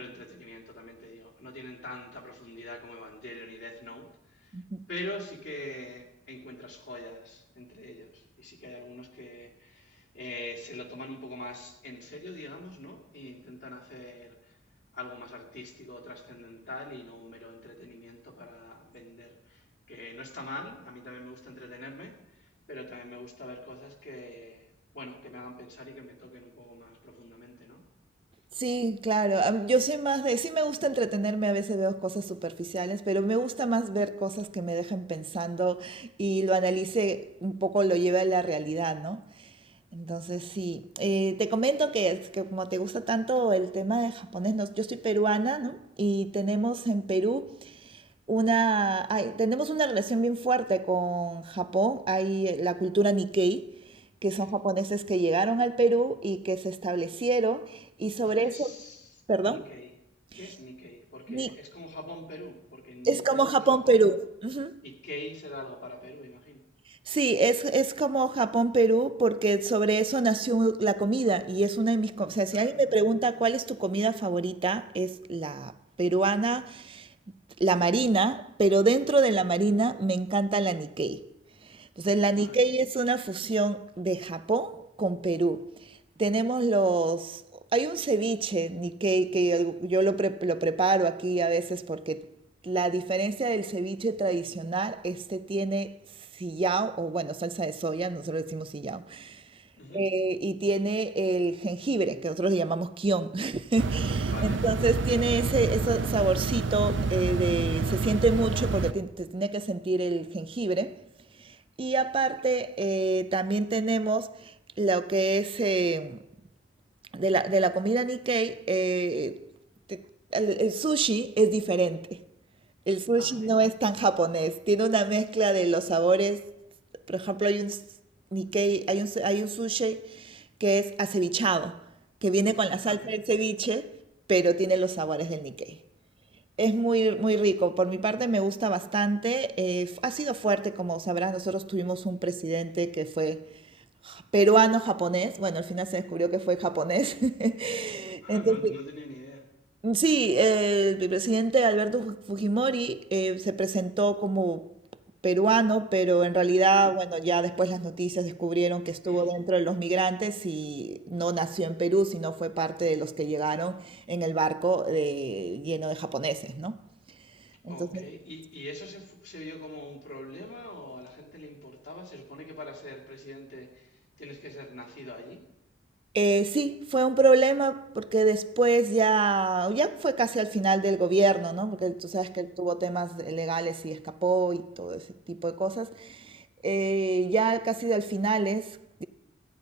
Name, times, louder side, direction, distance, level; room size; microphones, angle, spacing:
voice 1, 0.0-4.1 4.3-4.6 4.9-14.6 14.9-24.7 24.9-27.9 58.2-59.9 60.3-64.1 64.8-66.6 72.5-73.1 82.2-82.6 99.8-100.0 104.2-104.6 123.0-123.6 132.7-133.1 148.2-149.4 156.7-157.0 158.8-159.3 167.7-175.4 182.3-182.5, left 1 dB, 65° left, 2.3 m, -43 dB
voice 2, 28.6-39.2 39.9-48.0 48.3-53.7 54.2-58.7 59.3-59.7 61.3-61.5 63.0-64.2 64.4-64.8 67.1-75.7 76.0-77.1 77.6-81.3 81.7-85.9 86.2-87.4 87.7-92.3 92.6-96.0 96.4-99.4 99.9-111.0 111.8-116.2 117.1-119.5 119.9-120.0 120.3-122.2 122.9-126.6 127.1-127.9 128.3-131.8 132.2-134.0 134.3-135.8 136.6-143.5 144.0-148.8 149.8-154.7 155.2-166.8 167.6-168.0 176.1-189.0, right 3 dB, 30° right, 0.4 m, -26 dB
sound 1, 103.8-108.9, right 3 dB, 85° right, 0.6 m, -28 dB
14.0 x 9.7 x 5.3 m
head